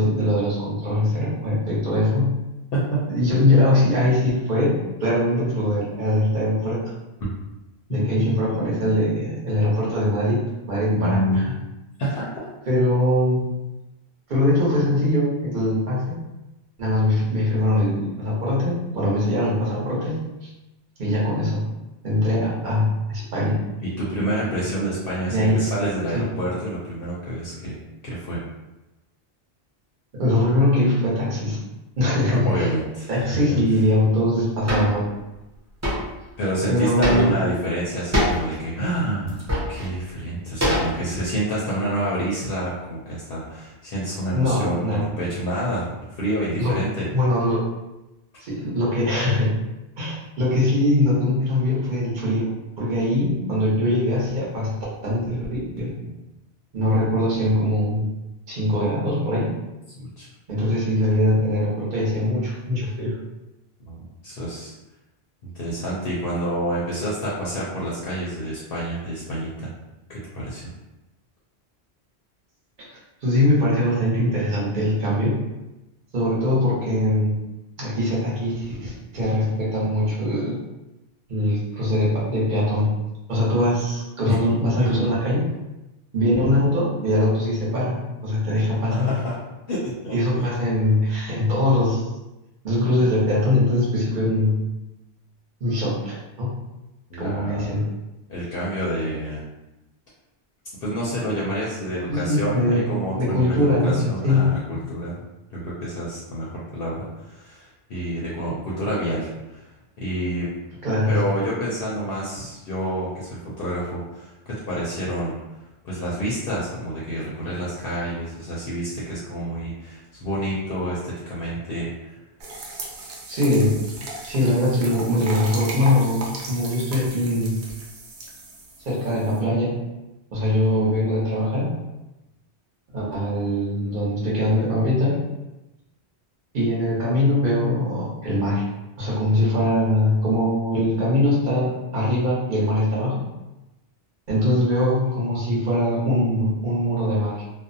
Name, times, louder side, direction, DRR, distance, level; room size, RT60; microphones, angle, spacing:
voice 1, 0.0-2.3 3.1-6.9 7.9-11.4 12.7-13.5 14.3-16.2 16.8-20.5 21.0-21.7 22.0-23.6 25.3-25.6 26.1-26.2 30.1-31.6 32.0-32.7 33.1-35.0 36.7-37.3 44.3-45.0 46.6-46.7 47.1-47.6 48.4-49.6 50.0-54.8 55.0-55.9 56.7-58.1 58.5-59.5 60.5-63.1 72.9-75.4 76.1-77.4 77.8-80.6 81.3-82.9 83.3-85.4 86.1-88.0 88.2-89.1 90.1-92.0 92.6-94.6 95.6-96.5 97.2-97.9 102.1-102.8 103.1-104.6 110.8-111.2 123.3-123.8 124.3-127.6 128.9-129.8 130.3-131.8 132.9-135.2 136.5-138.6 139.0-143.2 144.3-147.4, left 1 dB, 50° right, -6 dB, 0.9 m, -22 dB
voice 2, 7.9-8.9 10.9-11.5 12.0-12.4 22.4-22.5 23.8-27.8 28.0-28.4 32.4-33.6 36.4-47.1 56.0-56.1 60.0-60.3 63.8-64.7 65.4-69.7 70.1-70.6 84.3-84.4 84.8-85.1 88.9-89.4 89.7-90.4 97.1-97.8 98.3-99.4 100.8-105.2 105.5-109.7 110.0-110.5 111.1-115.4 115.8-122.1, right 1 dB, 65° left, -6 dB, 0.7 m, -28 dB
sound 1, 34.7-34.9 35.8-36.1 37.0-37.5 38.1-38.4 39.3-39.9 40.6-41.2, equal, 25° right, 0.4 m, -23 dB
sound 2, 122.4-129.4, right 3 dB, 75° right, 0.8 m, -36 dB
2.6 x 2.0 x 2.6 m, 0.99 s
omnidirectional pair, 1.1 m